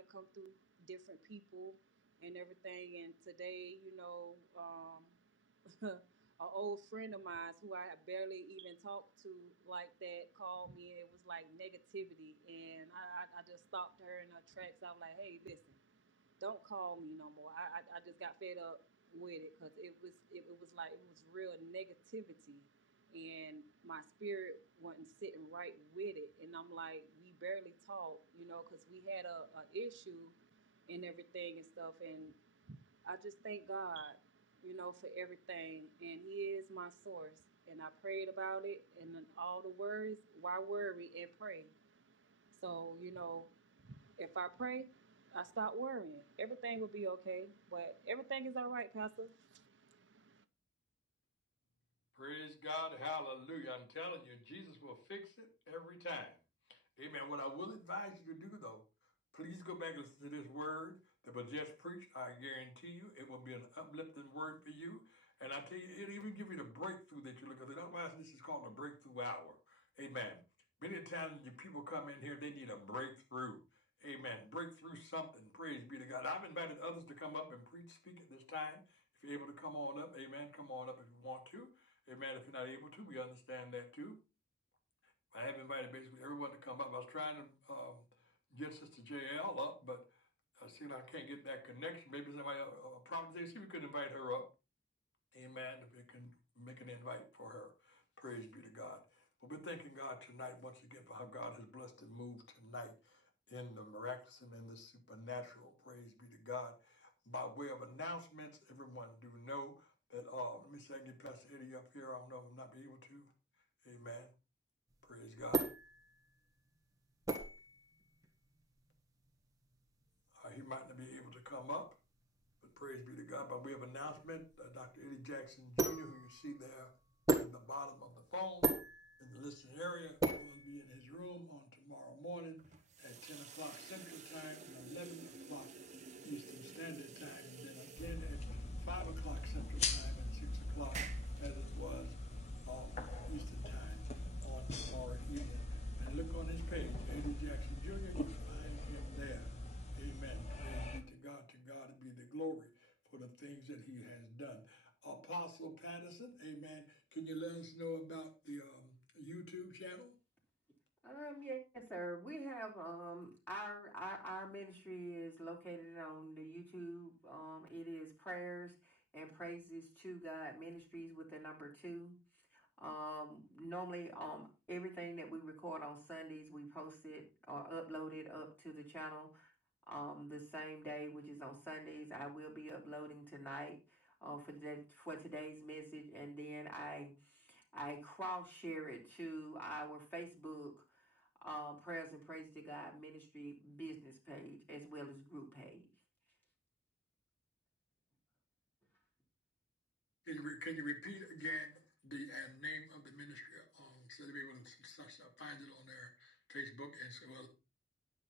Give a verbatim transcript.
come through different people and everything. And today, you know, um, an old friend of mine who I barely even talked to like that called me. It was like negativity. And I, I just stopped her in her tracks. I was like, hey, listen, don't call me no more. I, I, I just got fed up with it because it was, it, it was like, it was real negativity. And my spirit wasn't sitting right with it. And I'm like, we barely talk, you know, because we had a, a issue and everything and stuff. And I just thank God, you know, for everything. And he is my source. And I prayed about it. And then all the words, why worry and pray? So, you know, if I pray, I stop worrying. Everything will be okay. But everything is all right, Pastor. Praise God. Hallelujah. I'm telling you, Jesus will fix it every time. Amen. What I will advise you to do, though, please go back and listen to this word that was just preached. I guarantee you it will be an uplifting word for you. And I tell you, it'll even give you the breakthrough that you're looking for. Otherwise, this is called a breakthrough hour. Amen. Many times you people come in here, they need a breakthrough. Amen. Breakthrough something. Praise be to God. I've invited others to come up and preach, speak at this time. If you're able to come on up, amen, come on up if you want to. Amen. If you're not able to, we understand that too. I have invited basically everyone to come up. I was trying to um, get Sister J L up, but I see I can't get that connection. Maybe somebody, uh, probably see if we could invite her up. Amen. If we can make an invite for her. Praise be to God. Well, we're thanking God tonight once again for how God has blessed and moved tonight in the miraculous and in the supernatural. Praise be to God. By way of announcements, everyone do know that, uh, let me see, I can get Pastor Eddie up here. I don't know if I'm not be able to. Amen. Praise God. Uh, he might not be able to come up, but praise be to God. By way of announcement, uh, Doctor Eddie Jackson Junior, who you see there in the bottom of the phone, in the listening area, will be in his room on tomorrow morning at ten o'clock Central Time and eleven o'clock Eastern Standard Time, and then again at five o'clock Central Time and six o'clock as it was on Eastern Time on tomorrow evening. And look on his page, Eddie Jackson Junior, you find him there. Amen. Praise be to God. To God be the glory for the things that he has done. Apostle Patterson, amen. Can you let us know about the um, YouTube channel? Um, yes, sir. We have um our, our our ministry is located on the YouTube. Um, it is Prayers and Praises to God Ministries with the number two. Um, normally, um, everything that we record on Sundays, we post it or upload it up to the channel um the same day, which is on Sundays. I will be uploading tonight uh, for the, for today's message, and then I I cross share it to our Facebook um, Prayers and Praise to God Ministry business page as well as group page. Can you, can you repeat again the uh, name of the ministry um, so that people can find it on their Facebook as well?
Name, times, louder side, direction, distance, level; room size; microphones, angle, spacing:
voice 1, 0.0-1.8 2.2-5.2 5.6-6.0 6.4-15.8 16.4-18.8 19.1-22.7 23.1-50.4, right 4 dB, 85° right, 0.8 m, -45 dB
voice 2, 52.1-56.4 56.7-58.8 59.3-61.0 61.2-70.4 70.8-73.6 74.0-84.2 85.3-88.0 88.5-90.0 90.6-94.5 95.3-103.2 103.5-113.3 113.8-114.3 115.0-115.7 120.3-121.9 122.8-126.9 127.3-128.7 129.2-132.6 133.0-135.7 136.2-142.1 142.6-149.5 149.9-160.1 200.3-207.5, left 1 dB, 70° left, 3.2 m, -47 dB
sound 1, 114.9-131.3, right 2 dB, 20° right, 2.0 m, -41 dB
sound 2, 132.6-145.0, right 5 dB, 40° right, 1.1 m, -54 dB
sound 3, 138.0-151.0, left 2 dB, 40° left, 1.3 m, -42 dB
voice 3, 161.0-172.1 172.5-179.5 179.9-195.9, right 1 dB, 10° left, 3.9 m, -47 dB
10.0 x 9.2 x 4.2 m
head